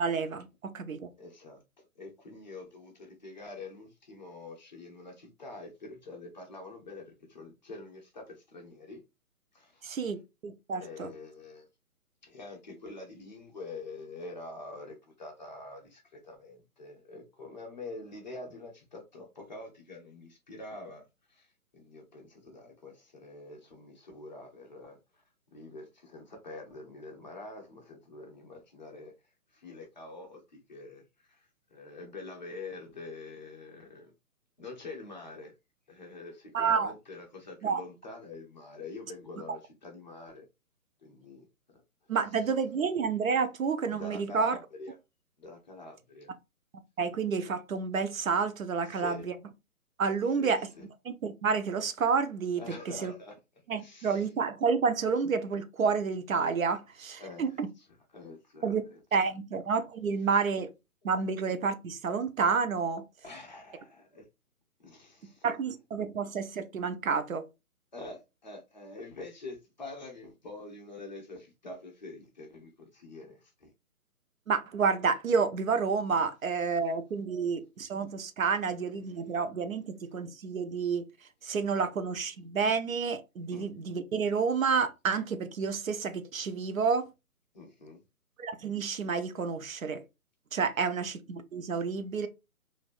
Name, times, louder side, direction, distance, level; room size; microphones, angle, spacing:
voice 1, 0.0-1.1 9.8-11.1 36.5-36.9 37.6-37.8 42.1-44.6 47.0-49.3 50.0-50.6 51.0-52.6 53.0-53.1 53.7-57.7 58.6-58.8 59.1-60.7 61.0-63.0 65.4-67.5 74.5-81.1 81.4-87.1 88.4-90.0 90.5-92.3, right 5 dB, 65° right, 0.6 m, -29 dB
voice 2, 1.2-1.6 2.0-9.0 9.5-10.1 10.8-11.7 12.2-21.5 21.7-25.2 25.5-29.1 29.5-34.1 34.6-35.5 35.9-40.5 41.0-41.8 42.4-42.5 43.9-45.0 45.4-46.3 48.9-49.2 50.4-50.9 52.6-53.3 53.7-54.3 57.2-57.9 58.1-58.8 59.2-59.3 61.0-61.1 63.2-64.3 64.8-65.5 67.9-73.7 83.5-83.7 87.5-88.0, left 2 dB, 30° left, 0.6 m, -46 dB
3.1 x 2.5 x 2.4 m
figure-of-eight pair, 140°, 45 cm